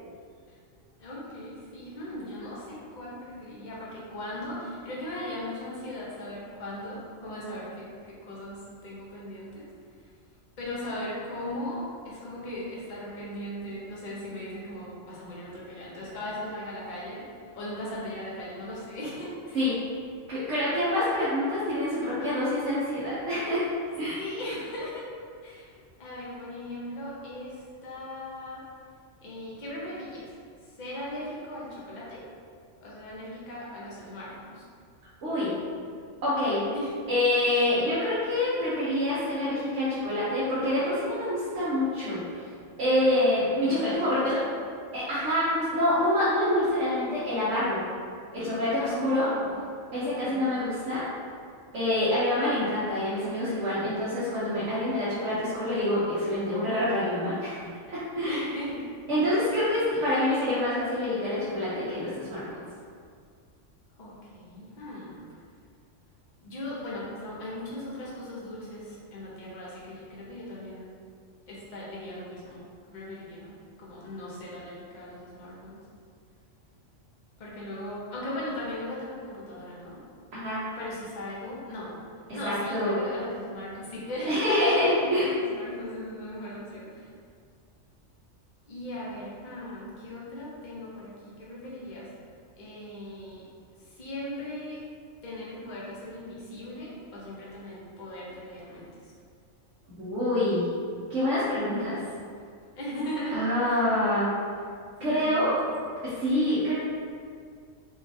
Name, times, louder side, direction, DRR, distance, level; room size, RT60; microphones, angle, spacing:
voice 1, 1.0-9.7 10.6-19.7 24.1-25.1 25.4-25.7 26.0-28.6 29.2-30.3 30.8-32.2 32.8-34.6 36.7-37.1 43.6-44.4 48.8-49.5 50.0-50.5 58.3-58.9 64.0-65.2 66.4-70.9 71.5-72.6 72.9-75.8 77.4-80.0 80.8-81.9 82.3-87.1 88.7-92.1 92.6-93.4 93.8-94.8 95.2-98.9 102.7-103.4 103.6-103.8 105.0-105.6, left 1 dB, 40° left, -6 dB, 0.8 m, -38 dB
voice 2, 20.3-23.6 24.0-24.2 35.2-35.5 36.2-36.7 37.1-42.4 42.8-44.4 44.9-47.8 48.3-49.3 49.9-51.0 51.7-57.6 57.9-58.4 59.1-62.4 80.3-80.6 82.3-83.0 84.3-85.3 99.9-100.7 101.1-102.0 103.3-104.3 105.0-105.5 106.0-106.7, left 1 dB, 65° right, -11 dB, 1.1 m, -26 dB
3.7 x 2.4 x 2.6 m, 2.1 s
omnidirectional pair, 1.4 m